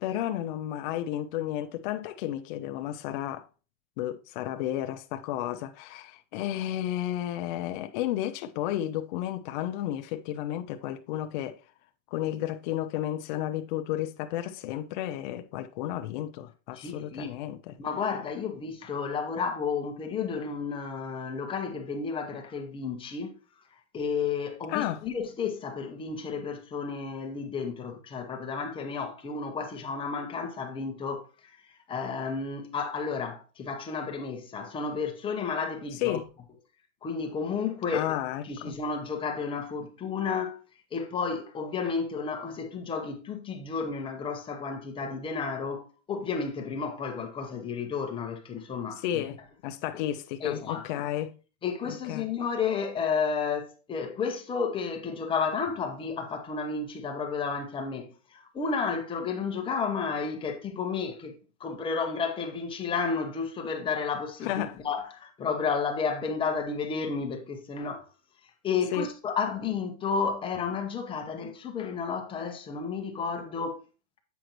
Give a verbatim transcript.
Però non ho mai vinto niente, tant'è che mi chiedevo, ma sarà, boh, sarà vera sta cosa? E, e invece poi documentandomi effettivamente qualcuno che con il grattino che menzionavi tu, Turista per sempre, qualcuno ha vinto, Sì, sì, assolutamente. ma guarda, io ho visto, lavoravo un periodo in un eh, locale che vendeva gratta e vinci e ho visto Ah, io stessa per vincere persone lì dentro, cioè proprio davanti ai miei occhi, uno quasi ha una mancanza, ha vinto. Ehm, a- allora, ti faccio una premessa, sono persone malate di sì, gioco, quindi comunque ah, ci si ecco, sono giocate una fortuna e poi ovviamente una- se tu giochi tutti i giorni una grossa quantità di denaro, ovviamente prima o poi qualcosa ti ritorna perché insomma. sì, la statistica, Esatto. ok, E questo ok. signore, eh, s- eh, questo che, che giocava tanto ha, vi- ha fatto una vincita proprio davanti a me. Un altro che non giocava mai, che è tipo me, che comprerò un gratta e vinci l'anno giusto per dare la possibilità proprio alla dea bendata di vedermi, perché se no. E Sì, questo ha vinto, era una giocata del Super Enalotto, adesso non mi ricordo,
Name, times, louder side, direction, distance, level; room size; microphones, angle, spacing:
voice 1, 0.0-3.5 4.0-11.6 12.1-17.8 24.7-25.0 36.0-36.3 37.9-38.8 49.0-51.3 51.9-52.3 64.4-64.8 68.9-69.1, left 12 dB, 40° left, 0.4 m, -32 dB
voice 2, 16.7-17.3 17.8-23.3 23.9-31.6 31.9-36.2 37.0-38.1 38.4-40.6 40.9-49.2 50.4-50.9 51.6-61.3 61.6-68.0 68.6-73.8, left 5 dB, 15° left, 0.8 m, -32 dB
8.0 x 5.0 x 2.9 m
supercardioid pair, 150°, 38 cm